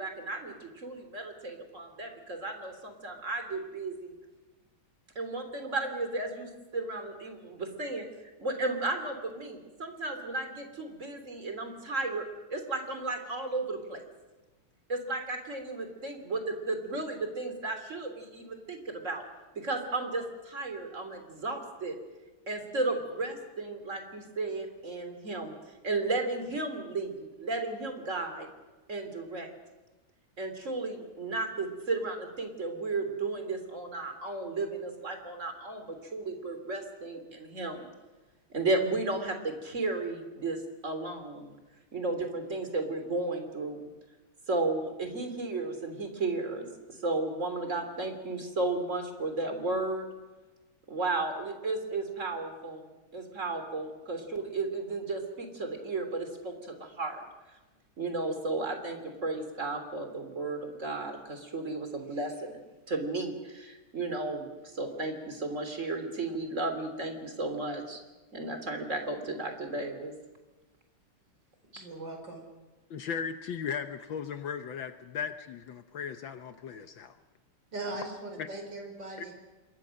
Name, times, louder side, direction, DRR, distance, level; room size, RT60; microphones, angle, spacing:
voice 1, 0.0-4.1 5.1-8.0 8.4-14.0 14.9-19.2 19.5-21.9 22.5-25.5 25.8-28.5 28.9-29.5 30.4-37.9 38.5-41.5 41.9-43.8 44.5-50.1 50.9-52.8 53.1-57.2 58.0-62.6 62.9-68.0 68.3-70.1 71.7-71.9, right 2 dB, 35° right, 6 dB, 3.5 m, -34 dB
voice 2, 71.8-72.5 77.7-79.4, right 2 dB, 55° right, 3 dB, 5.3 m, -39 dB
voice 3, 72.9-77.2 78.4-78.5, left 7 dB, 65° left, 9 dB, 1.6 m, -37 dB
27.5 x 22.0 x 6.5 m, 1.1 s
omnidirectional pair, 2.4 m